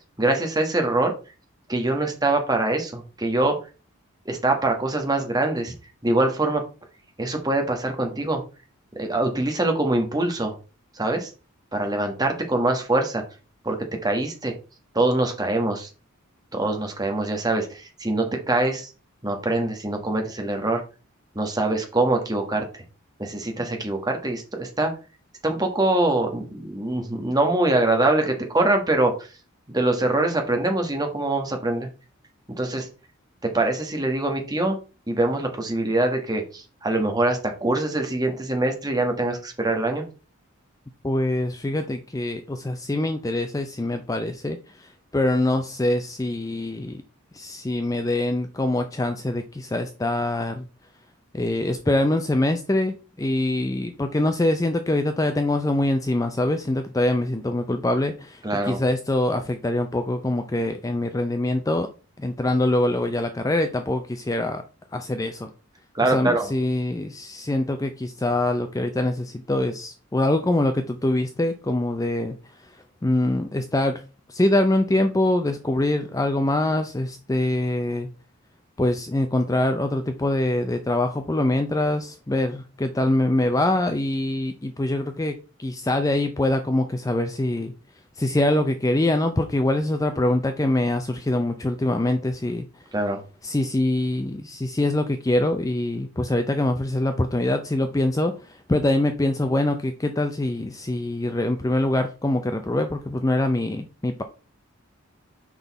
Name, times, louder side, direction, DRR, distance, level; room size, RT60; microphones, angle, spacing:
voice 1, 0.2-1.1 1.7-3.5 4.2-5.7 6.0-6.6 7.2-8.4 8.9-10.5 10.9-11.3 11.7-13.2 13.6-13.8 14.0-14.5 14.9-15.9 16.5-18.9 19.2-20.8 21.3-22.6 23.2-24.9 25.4-29.3 29.7-31.9 32.5-32.9 33.5-34.8 35.1-40.0 58.4-58.8 65.9-66.5 92.9-93.2, right 2 dB, 20° right, 4 dB, 1.3 m, -23 dB
voice 2, 41.0-47.0 47.3-50.6 51.3-61.9 62.2-64.6 64.9-65.5 66.0-74.0 74.3-78.1 78.8-87.7 88.2-92.7 93.4-104.2, left 1 dB, 15° left, 7 dB, 0.4 m, -24 dB
6.1 x 5.3 x 4.1 m, 0.33 s
head